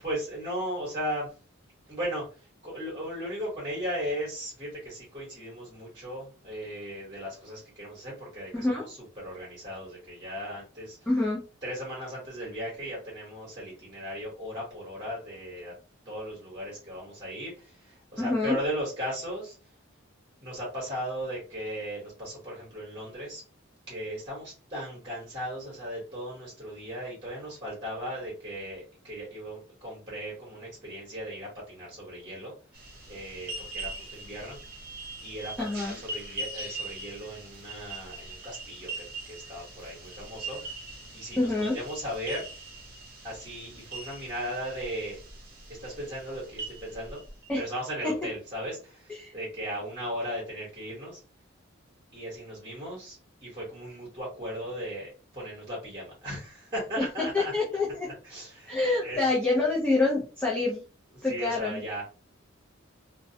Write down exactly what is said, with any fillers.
Pues no, o sea, bueno, co- lo, lo único con ella es, fíjate que sí coincidimos mucho eh, de las cosas que queremos hacer, porque de que Ujú, somos súper organizados, de que ya antes, ujú. tres semanas antes del viaje, ya tenemos el itinerario hora por hora de a todos los lugares que vamos a ir. O sea, peor Ujú, de los casos, nos ha pasado de que nos pasó, por ejemplo, en Londres, que estamos tan cansados, o sea, de todo nuestro día y todavía nos faltaba de que, que yo compré como una experiencia de ir a patinar sobre hielo, eh, porque era justo invierno, y era patinar Ajá. sobre, hie- eh, sobre hielo en, una, en un castillo que, que estaba por ahí muy famoso. Y si nos Ujú, volteamos a ver, así, y fue una mirada de, estás pensando lo que yo estoy pensando, pero estamos en el hotel, ¿sabes? De que a una hora de tener que irnos, y así nos vimos, y fue como un mutuo acuerdo de ponernos la pijama. O sea, Es, ya no decidieron salir, se sí, o sea, quedaron. ya,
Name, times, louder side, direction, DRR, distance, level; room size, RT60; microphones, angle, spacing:
voice 1, 0.0-1.3 1.9-11.0 11.6-15.7 16.0-19.6 20.4-23.4 23.9-32.5 33.1-34.6 35.2-35.5 35.8-40.6 41.1-42.5 43.2-45.2 45.8-47.2 47.6-51.2 52.1-57.5 58.0-59.3 61.1-62.0, equal, 25° right, -5 dB, 1.1 m, -37 dB
voice 2, 8.5-8.8 11.1-11.4 18.2-18.6 35.6-36.0 41.4-41.8 47.5-47.6 48.0-48.1 49.2-49.3 57.0-58.1 58.7-60.8 61.2-61.8, left 2 dB, 5° left, -6 dB, 0.5 m, -27 dB
sound 1, 32.7-47.5, right 2 dB, 50° right, 0.9 m, -42 dB
2.2 x 2.1 x 2.7 m, 0.34 s
head